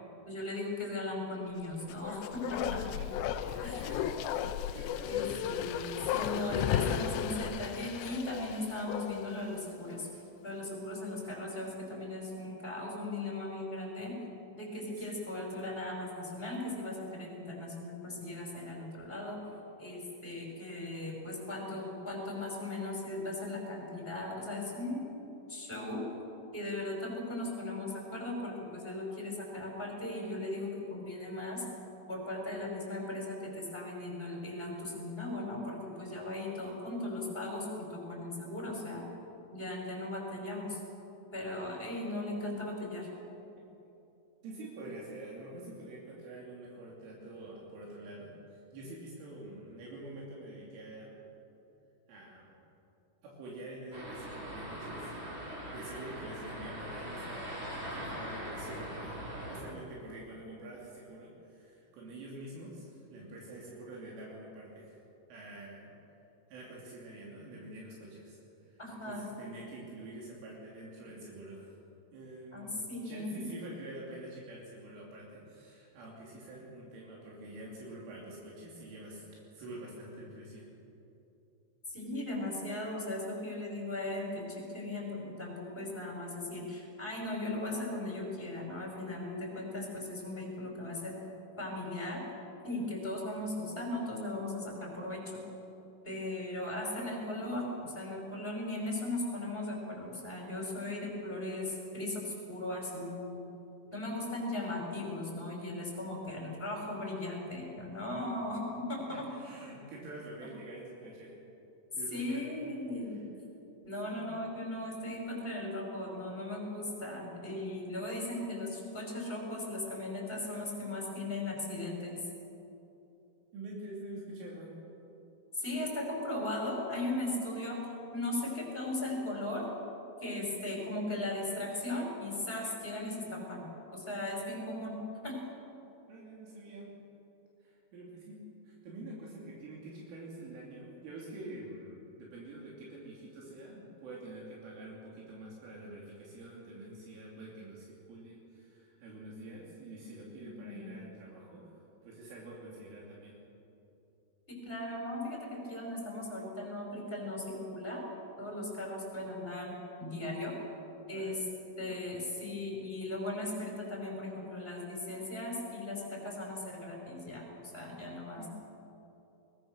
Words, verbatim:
Pues yo le digo que es galán con niños, ¿no? Y también estábamos viendo lo de los seguros. Lo de los seguros en los carros, ya ves que también es un caos, un dilema muy grande, de que si quieres cobertura nada más nacional, que si vas a querer internacional, pues si llegas a ir al otro lado, este, que pues cuánto, cuánto más o menos va a ser la cantidad, o sea, es un show y de verdad tampoco nos ponemos de acuerdo porque pues él lo quiere sacar aparte y yo le digo que conviene más por parte de la misma empresa que te está vendiendo el, el auto seminuevo, ¿no? Porque pues ya va ahí todo junto, los pagos junto con el seguro, o sea, ya, ya no batallamos, pero hey, no le encanta batallar. Sí, sí, podría ser. A lo mejor se podría encontrar algún mejor trato por otro lado. Yo sí he visto, en algún momento me dediqué a, a apoyar en el deseo que les tenía bastante porque cuando comprabas ese seguro con ellos mismos, la empresa de seguro le daba una parte a, a la concesionaria, ¿no? Le vendían los coches. Ajá. Entonces tenía que incluir esa parte dentro del seguro. Eh, ah, sí. Sí, sí, valdría la pena checar el seguro aparte. Aunque sí es un tema, porque ya el seguro para los coches sí llevas, sube bastante el precio. Sí, demasiado. O sea, es lo que yo le digo a él, que cheque bien, porque tampoco es nada más decir, ay, no, yo lo voy a hacer donde yo quiera, ¿no? Al final de cuentas, pues es un vehículo que va a ser familiar y que todos vamos a usar, ¿no? Todos le vamos a sacar provecho. Pero hasta en el color, o sea, en el color ni en eso nos ponemos de acuerdo. O sea, yo soy de colores gris oscuro, así. No me gustan llamativos, ¿no? Y él es como que el rojo brillante. Yo, no. ¿Qué te vas a ver llegar a tu coche? Sí. No, no, no, yo no estoy en contra del rojo, no, no me gusta. Y luego dicen que los coches rojos, las camionetas son los que más tienen accidentes. Me estoy escuchando. Sí, está comprobado, hay un estudio, no sé qué causa el color, que este, como que la distracción y ¡zas! Llegan y se estampan. O sea, es bien común. No, no, no sabía. Pero pues sí, también una cosa que tienen que checar es el daño. Ya ves que, dependiendo de qué tan viejito sea, puede tener que pagar un poquito más para la verificación, tenencia, puede que no circule algunos días, y si lo quiere para ir al trabajo, pues es algo a considerar también. Sí, claro, no, fíjate que aquí donde estamos ahorita no aplica el no circular, todos los carros pueden andar diario, este, sí, y lo bueno es que ahorita también, por ejemplo, las licencias y las tacas van a ser gratis ya, o sea, ya no basta.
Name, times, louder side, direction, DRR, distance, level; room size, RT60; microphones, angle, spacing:
voice 1, 0.2-2.8 3.6-3.8 5.1-10.1 10.4-14.2 14.5-19.4 19.8-25.1 25.5-26.0 26.5-31.6 32.1-39.1 39.5-40.8 41.3-43.1 68.8-69.2 72.5-73.4 81.9-91.1 91.6-92.2 92.6-95.4 96.0-103.4 103.9-109.2 112.1-113.2 113.8-122.2 125.5-129.7 130.2-133.6 133.9-134.9 135.2-135.4 150.4-151.0 154.5-158.0 158.4-160.5 161.1-161.4 161.8-168.5, left 1 dB, 10° left, -1 dB, 4.8 m, -38 dB
Bark, 1.8-9.4 9.7-9.8, left 10 dB, 85° left, 2.4 m, -34 dB
voice 2, 2.7-3.1 3.3-4.4 4.7-5.5 15.0-15.2 44.4-51.2 52.1-52.6 53.2-59.2 59.5-65.0 65.3-65.9 66.5-71.8 72.1-79.2 79.5-80.7 109.1-111.3 111.9-112.7 113.0-113.2 114.1-114.4 123.5-124.7 136.1-136.9 137.6-138.4 138.7-153.4 161.1-161.4 168.4-168.5, right 1 dB, 75° right, -4 dB, 5.3 m, -47 dB
sound 1, 53.9-59.6, equal, 25° right, 6.1 m, -41 dB
22.5 x 20.0 x 6.7 m, 2.8 s
omnidirectional pair, 5.8 m